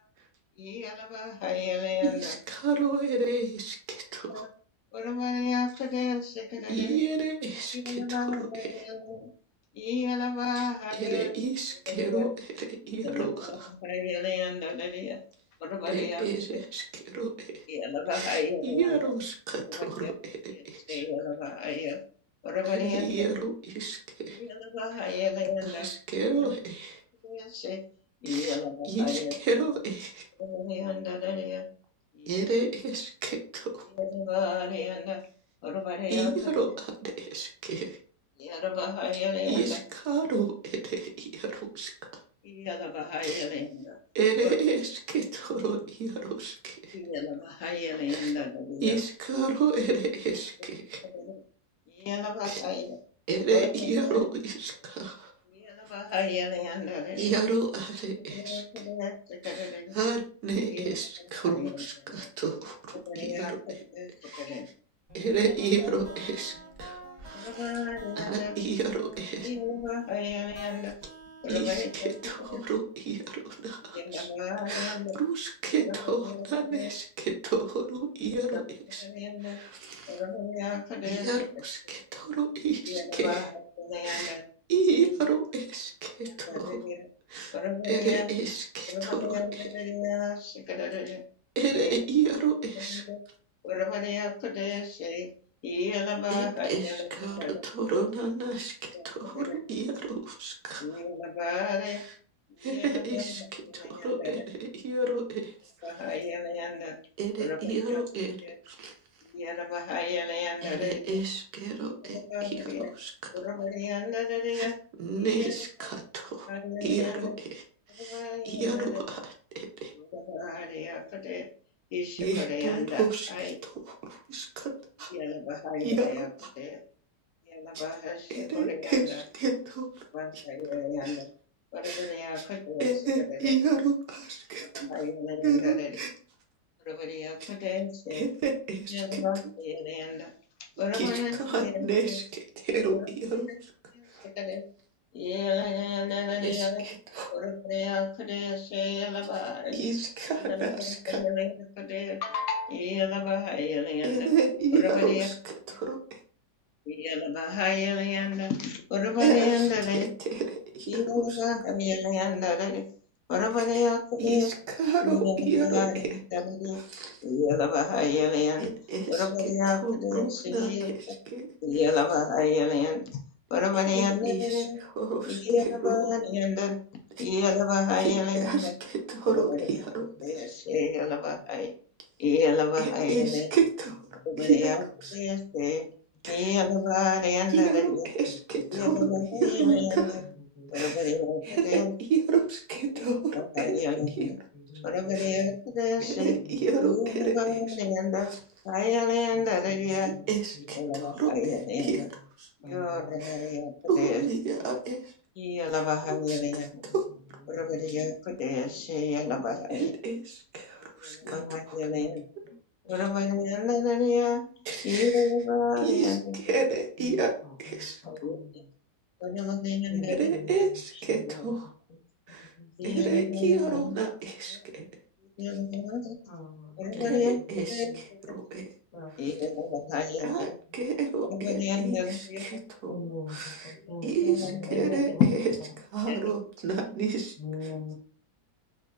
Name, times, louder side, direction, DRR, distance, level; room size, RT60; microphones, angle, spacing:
voice 1, 0.6-2.4 4.3-4.5 4.9-7.0 7.8-9.3 9.8-11.3 11.9-12.3 13.0-15.2 15.6-16.3 16.5-16.6 17.7-19.1 19.8-20.1 20.9-22.0 22.4-23.3 24.3-25.9 26.4-26.5 27.2-27.8 28.2-29.3 30.4-31.6 32.1-32.3 34.0-35.2 35.6-36.3 36.7-36.8 38.4-39.8 42.4-44.0 44.4-44.5 46.9-49.0 51.1-51.3 51.9-53.0 53.5-54.2 55.5-57.3 58.3-59.9 60.7-60.9 61.4-61.8 62.2-62.3 62.9-64.7 65.2-65.3 67.3-68.6 69.4-71.0 71.4-72.1 72.5-72.6 73.9-75.2 75.9-76.5 76.7-76.9 78.5-78.6 79.0-79.6 80.1-81.4 82.9-83.4 83.8-84.4 85.0-85.1 86.5-87.1 87.5-88.3 88.9-91.2 91.7-91.9 92.8-93.2 93.6-95.3 95.6-97.6 98.9-99.6 100.8-102.0 102.5-104.3 105.8-107.0 107.4-107.6 107.9-108.0 108.4-108.6 109.2-111.2 111.8-112.9 113.3-114.8 115.2-115.6 115.9-116.0 116.5-117.3 118.0-119.0 120.0-121.5 121.9-123.0 123.3-123.6 125.1-126.3 126.6-126.8 127.5-129.2 130.1-131.3 131.7-132.9 133.3-133.5 134.6-135.9 136.9-138.2 138.9-140.3 140.8-142.2 142.9-143.1 143.5-143.6 144.0-144.1 144.4-144.6 145.1-146.8 147.3-149.8 150.4-154.3 154.7-155.3 156.9-160.1 160.9-162.8 163.3-164.5 165.0-166.8 167.2-168.7 169.1-171.1 171.6-173.1 173.5-174.8 175.3-176.8 177.2-178.7 179.3-179.7 180.2-181.7 182.2-183.5 184.3-184.8 185.1-185.8 186.3-188.1 188.7-190.2 190.7-191.9 192.9-193.1 193.3-194.4 194.8-196.3 196.8-198.3 198.6-200.2 200.8-202.1 202.6-204.2 205.4-206.7 207.5-209.9 210.8-212.2 212.9-214.5 214.8-216.4 218.2-218.3 219.2-220.3 221.2-221.4 222.8-223.9 225.4-226.2 226.8-227.4 227.7-227.9 229.2-230.5 231.2-232.4 234.2-235.3 236.1-236.2, left 6 dB, 70° left, 5 dB, 0.9 m, -31 dB
voice 2, 2.0-4.4 6.7-8.8 10.6-13.7 15.9-17.7 18.1-21.0 22.6-24.4 25.0-25.2 25.6-27.0 28.3-28.6 28.8-30.3 32.3-33.9 36.1-38.0 39.5-42.2 43.2-43.5 44.1-47.0 48.1-48.3 48.8-51.0 52.4-52.6 53.3-55.3 57.2-58.9 59.4-63.8 64.2-64.6 65.1-67.9 68.2-69.5 71.5-74.3 74.7-78.6 78.9-79.0 79.4-80.2 81.0-83.5 84.0-84.4 84.7-86.8 87.3-87.6 87.9-89.7 91.6-93.1 96.3-101.0 101.9-102.1 102.6-105.5 105.8-105.9 107.2-108.4 108.6-108.9 110.6-113.1 114.5-114.7 115.0-116.5 116.8-117.6 117.9-119.9 122.2-125.1 125.8-126.5 127.7-127.8 128.3-130.0 130.3-130.4 131.0-131.2 131.8-132.4 132.8-134.9 135.4-136.1 137.4-137.5 138.1-139.2 140.9-143.7 144.1-144.3 146.3-147.3 149.7-151.2 154.0-156.2 159.2-161.4 163.6-163.8 164.2-166.2 166.7-167.2 168.6-171.5 173.9-176.0 178.0-180.5 182.8-184.7 185.0-185.2 186.2-186.5 187.5-189.1 189.4-190.2 190.7-191.1 191.4-193.8 194.2-194.3 195.1-195.3 196.0-197.8 198.2-198.4 200.0-201.3 201.8-202.0 202.4-202.5 203.2-203.5 203.9-205.1 206.3-206.7 206.9-207.0 209.7-211.4 214.7-215.3 215.8-217.9 220.1-221.6 222.3-222.4 222.8-224.8 227.0-228.0 228.3-228.6 230.2-232.9 233.3-233.7 234.0-235.4 235.9-237.3, right 5 dB, 70° right, 4 dB, 1.0 m, -30 dB
sound 1, 65.1-72.7, right 2 dB, 25° right, 1.1 m, -48 dB
voice 3, 188.7-189.7 190.5-191.2 194.2-195.5 196.0-196.6 199.3-200.2 200.5-201.5 201.9-202.1 202.6-203.1 205.9-207.0 207.4-208.1 208.7-209.5 211.2-211.5 211.8-212.6 212.8-213.4 217.0-218.3 219.9-221.5 222.6-223.5 226.3-228.0 228.9-229.1 229.4-230.8 232.9-234.1 234.4-235.3 236.2-236.4 237.4-237.9, left 3 dB, 50° left, -1 dB, 1.3 m, -45 dB
3.4 x 2.7 x 2.4 m, 0.43 s
omnidirectional pair, 1.9 m